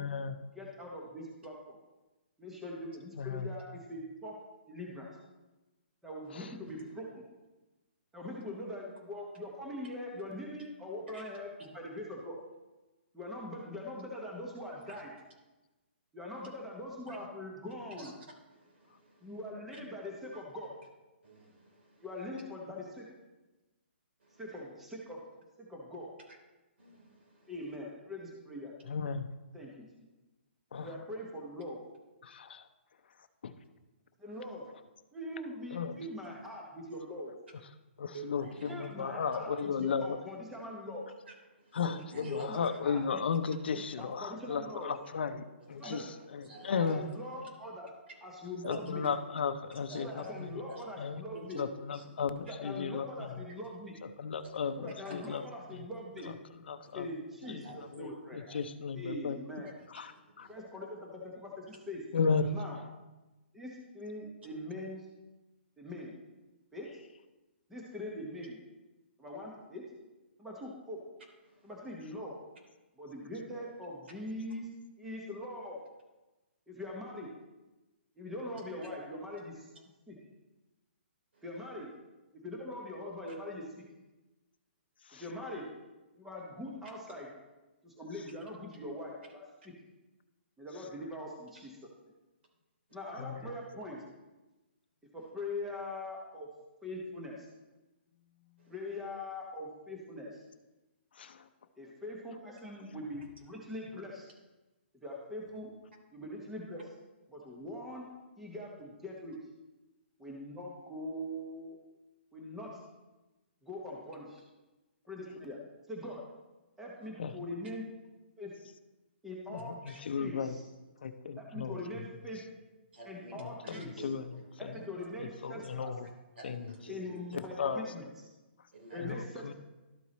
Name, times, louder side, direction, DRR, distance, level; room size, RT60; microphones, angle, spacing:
voice 1, 0.0-0.4 3.2-3.5 6.3-6.5 28.9-29.3 30.7-30.9 32.2-32.7 33.4-33.5 35.7-36.0 38.0-40.2 41.7-46.0 46.3-47.0 48.6-50.6 51.0-51.2 51.6-53.4 54.2-55.4 55.7-55.9 56.6-57.1 57.5-57.6 57.9-59.4 59.9-60.1 60.4-60.5 62.1-62.5 85.1-85.2 93.2-93.5 101.1-101.5 117.2-117.3 119.5-120.6 121.0-121.8 123.4-124.2 124.6-124.8 125.2-126.1 126.4-126.6 127.3-127.9 129.0-129.5, left 6 dB, 60° left, 10 dB, 0.6 m, -35 dB
voice 2, 0.6-1.8 2.4-4.3 4.7-5.1 6.0-7.2 8.1-12.4 13.1-15.1 16.1-18.1 19.2-20.7 22.0-23.1 24.4-25.2 25.7-26.1 27.5-28.7 29.5-29.9 30.8-31.8 34.2-34.7 35.1-37.3 38.6-41.1 42.3-43.0 44.0-44.9 45.9-46.0 46.7-47.9 48.2-49.1 50.0-51.6 52.5-53.9 54.8-56.3 56.9-58.4 58.9-59.8 60.5-62.0 62.4-62.7 63.5-65.1 65.8-66.2 66.7-66.9 67.7-68.6 69.2-69.8 70.4-71.0 71.6-72.3 73.0-74.7 75.0-75.8 76.7-77.3 78.2-79.7 80.1-80.2 81.4-81.9 82.3-83.8 85.1-85.7 86.2-87.3 87.8-89.4 90.6-91.7 92.9-94.0 95.1-96.5 96.8-97.5 98.7-100.4 101.8-104.3 104.9-105.7 106.1-106.8 107.3-108.1 108.4-109.4 110.2-111.8 112.3-112.8 113.6-114.4 115.1-115.6 115.9-116.2 116.8-117.8 118.4-118.5 119.2-119.7 120.2-120.6 121.4-122.4 123.1-123.9 124.6-125.9 126.9-128.1 128.9-129.5, left 1 dB, 5° right, -2 dB, 0.8 m, -42 dB
voice 3, 18.5-19.8 21.2-22.1 24.2-24.6 26.8-27.6 30.7-30.9 34.3-34.4 38.1-38.9 39.1-39.2 41.3-42.6 45.6-46.0 46.4-46.9 48.1-49.1 49.9-50.3 50.7-50.8 51.3-51.5 51.9-52.1 54.9-55.2 56.8-56.9 57.4-58.0 58.5-58.6 58.9-59.0 59.9-60.6 71.4-71.9 78.8-78.9 81.3-81.6 85.1-85.2 92.9-93.2 98.6-98.8 105.4-105.6 119.9-120.0 122.9-123.4 123.6-124.9 126.4-127.4 128.7-129.2, right 2 dB, 70° right, 0 dB, 3.1 m, -51 dB
12.5 x 4.6 x 4.1 m, 1.1 s
hypercardioid pair, 170°, 6 cm